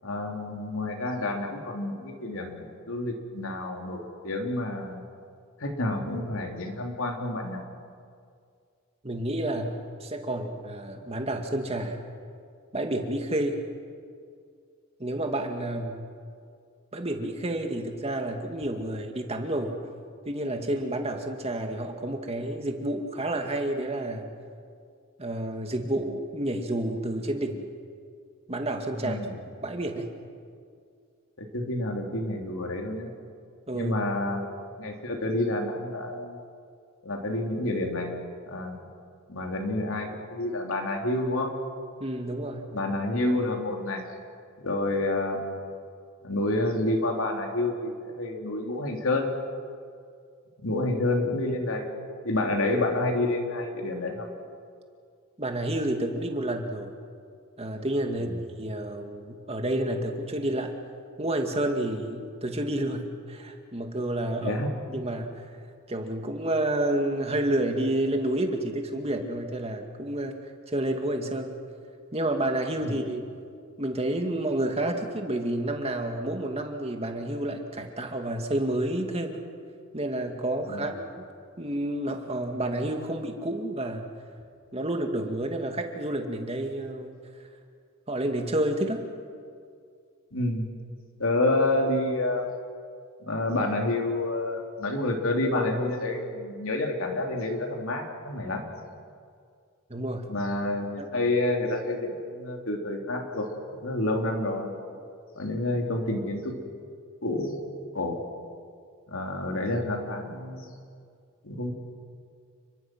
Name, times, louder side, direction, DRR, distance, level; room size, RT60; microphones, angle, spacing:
voice 1, 0.0-5.0 5.6-7.6 28.9-29.3 31.4-33.1 33.7-34.4 34.8-36.4 37.0-38.2 38.5-38.8 39.3-41.5 42.7-44.0 44.6-45.6 46.2-49.3 50.6-51.9 52.2-54.3 58.2-58.4 64.4-64.7 72.8-73.0 80.7-80.9 90.3-90.7 91.2-92.4 93.2-98.6 100.3-104.7 105.4-106.5 107.2-107.5 107.9-108.2 109.1-110.8 111.4-111.7, left 2 dB, 75° left, 2 dB, 3.3 m, -29 dB
voice 2, 9.0-12.0 12.7-13.6 15.0-16.1 16.9-19.8 20.3-24.3 25.2-27.7 28.5-29.2 29.6-30.1 33.7-34.0 42.0-42.7 55.4-56.9 57.6-60.7 61.2-64.6 64.9-65.5 65.9-70.4 70.7-71.5 72.1-73.3 73.8-79.4 79.9-81.2 81.6-84.1 84.7-87.1 88.1-89.1 99.9-100.3 101.0-101.1, right 1 dB, 30° right, 4 dB, 2.2 m, -30 dB
30.0 x 22.5 x 6.2 m, 2.2 s
head